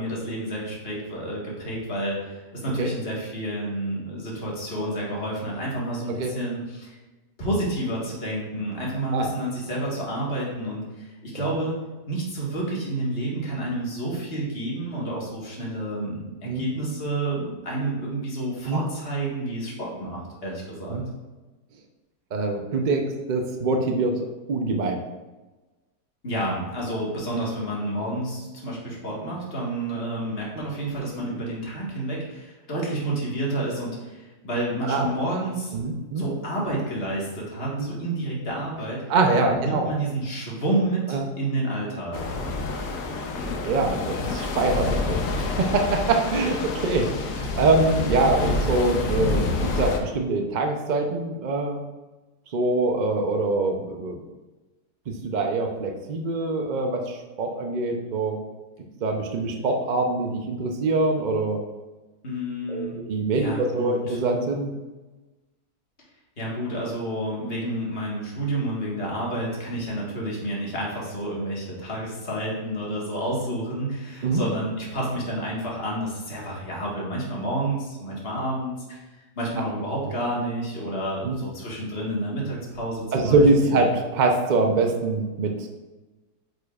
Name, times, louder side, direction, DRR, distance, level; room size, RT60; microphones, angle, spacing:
voice 1, 0.0-7.0 7.4-11.7 12.1-21.0 26.2-35.8 36.2-39.0 39.5-42.2 62.2-63.0 63.3-64.2 66.4-83.9, right 1 dB, 40° left, -4 dB, 1.8 m, -29 dB
voice 2, 22.3-25.0 34.8-35.1 35.7-36.2 37.8-37.9 39.1-39.9 41.1-41.3 43.6-45.2 45.6-51.8 52.5-54.2 55.2-58.4 59.0-61.6 62.7-64.7 74.2-74.4 81.2-81.4 83.1-85.7, right 3 dB, 70° right, 3 dB, 0.4 m, -24 dB
sound 1, 42.1-50.0, left 3 dB, 60° left, 1.0 m, -28 dB
9.1 x 4.9 x 2.4 m, 1.2 s
omnidirectional pair, 1.7 m